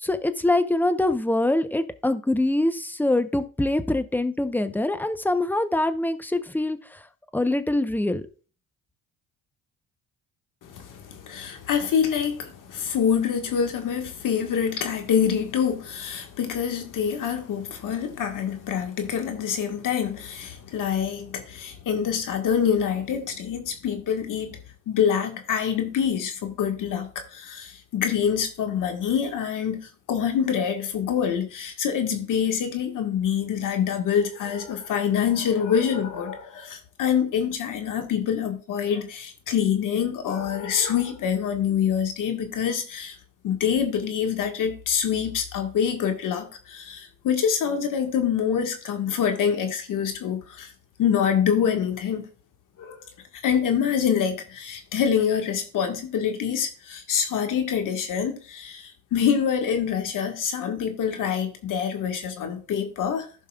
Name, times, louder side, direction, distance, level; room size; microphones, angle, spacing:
voice 1, 0.0-7.1 7.3-8.3, left 2 dB, 5° left, 0.8 m, -24 dB
voice 2, 10.6-24.6 24.9-43.2 43.4-50.7 51.0-52.3 52.8-53.0 53.4-63.3, left 8 dB, 65° left, 1.7 m, -26 dB
15.5 x 5.4 x 2.4 m
cardioid pair, 85°, 34 cm